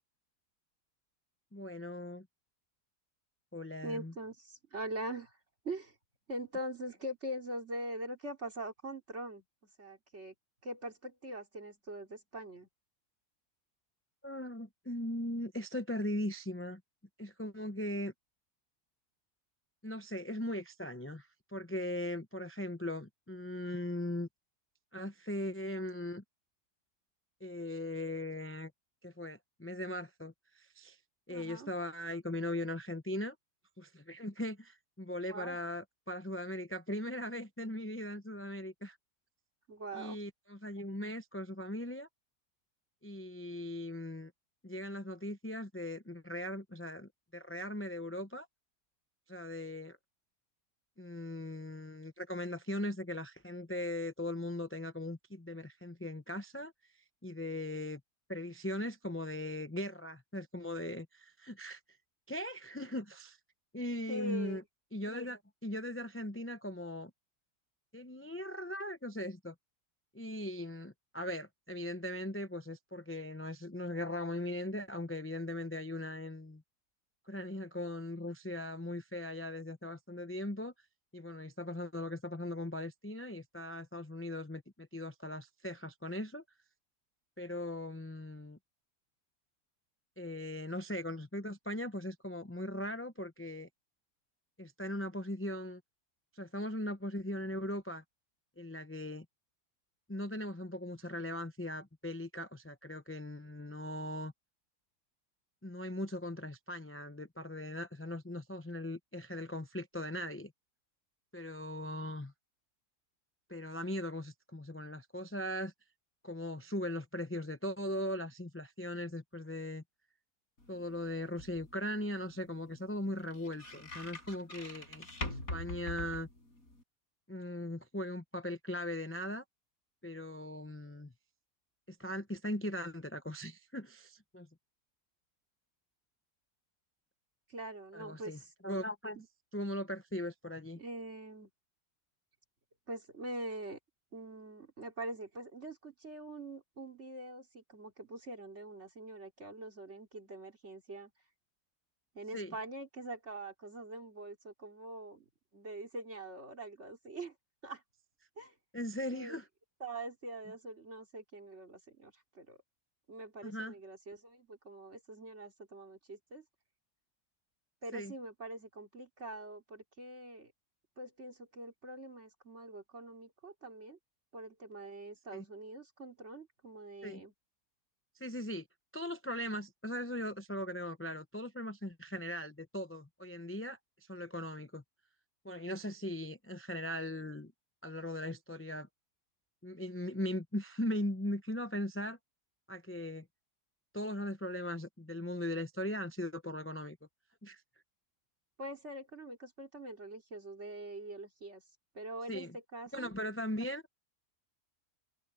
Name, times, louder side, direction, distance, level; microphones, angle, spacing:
voice 1, 1.5-2.3 3.5-4.1 14.2-16.8 17.2-18.1 19.8-24.3 24.9-26.2 27.4-28.7 29.0-31.0 31.3-33.4 33.8-39.0 39.9-42.1 43.0-44.3 44.6-48.5 49.3-50.0 51.0-58.0 58.3-61.8 62.3-63.4 63.7-64.6 64.9-67.1 67.9-69.5 70.1-76.6 77.3-80.7 81.1-86.4 87.4-88.6 90.2-93.7 94.6-95.8 96.3-98.0 98.6-99.3 100.1-104.3 105.6-110.5 111.3-112.3 113.5-115.7 116.2-119.8 120.7-126.3 127.3-129.4 130.0-131.1 131.9-134.5 137.9-139.2 139.5-140.8 152.3-152.5 158.7-159.5 163.4-163.7 167.9-168.1 175.3-175.4 177.0-177.2 178.2-178.7 178.9-184.8 185.4-187.5 187.8-188.9 189.6-192.2 192.7-193.3 193.9-197.0 197.4-197.6 202.3-202.5 202.9-203.8, left 1 dB, 15° left, 0.5 m, -39 dB
voice 2, 3.8-5.4 5.6-6.0 6.3-9.4 9.8-10.3 10.6-12.7 31.3-31.7 35.3-35.6 39.7-40.2 64.1-64.6 137.5-138.5 139.2-139.3 140.8-141.5 142.9-143.8 144.1-151.1 152.1-155.3 155.5-157.4 157.6-157.8 158.4-158.5 159.1-159.4 159.8-162.6 163.1-166.4 167.8-170.5 171.0-174.0 174.3-177.3 198.6-201.6 201.9-203.1, right 1 dB, 45° right, 3.6 m, -43 dB
sound 1, 120.6-126.8, left 2 dB, 65° left, 7.7 m, -45 dB
omnidirectional pair, 1.6 m